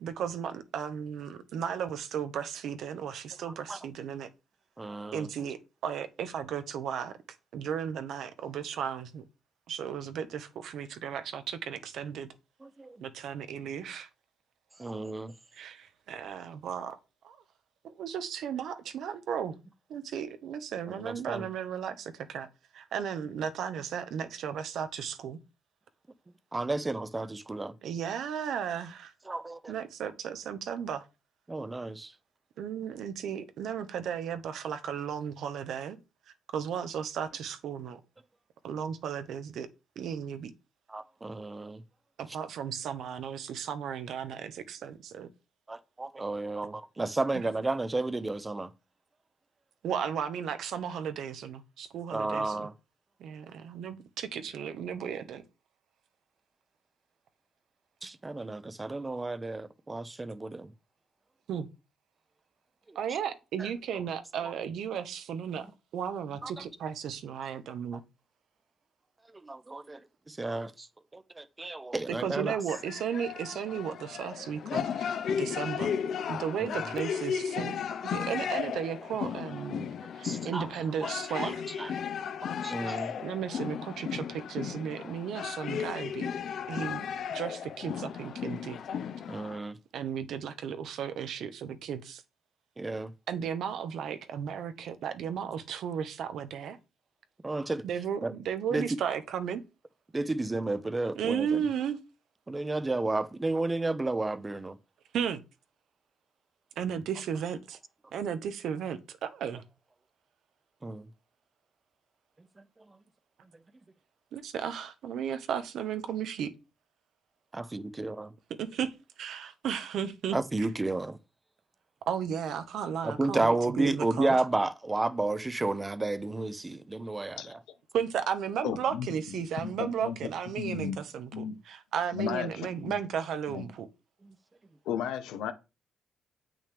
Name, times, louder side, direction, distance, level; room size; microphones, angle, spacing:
voice 1, 0.0-4.3 5.1-7.1 7.5-9.2 9.7-12.3 13.0-14.1 15.5-17.0 17.2-17.4 18.0-19.6 19.9-22.5 22.7-25.4 27.8-29.1 29.7-31.0 32.6-36.0 36.5-38.0 38.6-39.7 40.0-40.5 42.2-45.3 47.3-47.5 49.8-52.7 53.2-55.4 61.5-61.7 62.9-68.0 72.1-75.1 75.4-75.9 76.3-77.8 78.0-79.8 80.1-81.6 83.2-86.3 86.7-88.8 89.9-92.2 93.3-96.8 97.8-99.6 101.1-102.0 105.1-105.4 106.8-107.8 108.1-109.6 114.3-116.5 118.6-118.9 119.2-120.7 122.1-124.3 127.9-133.9, right 8 dB, 75° right, 1.0 m, -35 dB
voice 2, 3.5-3.8 4.8-5.3 12.6-13.0 14.8-15.3 21.0-21.5 26.5-27.7 29.3-29.7 31.5-32.1 40.9-41.8 45.7-48.7 52.1-52.7 58.0-60.7 62.9-63.0 63.6-63.7 66.4-66.5 69.4-70.0 70.3-70.9 71.1-72.6 76.6-76.7 80.2-80.7 81.0-81.5 81.8-81.9 82.4-83.1 89.3-89.8 92.8-93.1 97.4-97.8 98.2-98.3 98.7-98.8 100.1-101.6 102.5-104.8 110.8-111.0 117.5-117.6 118.0-118.3 120.3-121.2 123.0-127.6 134.2-134.3, right 2 dB, 20° right, 0.7 m, -32 dB
sound 1, 72.7-89.6, left 8 dB, 65° left, 0.7 m, -35 dB
voice 3, 128.6-130.2 130.6-131.0 131.3-131.5 132.1-132.9 133.5-133.6 134.9-135.5, left 8 dB, 90° left, 1.0 m, -34 dB
8.3 x 6.2 x 3.5 m
cardioid pair, 90°, 0 cm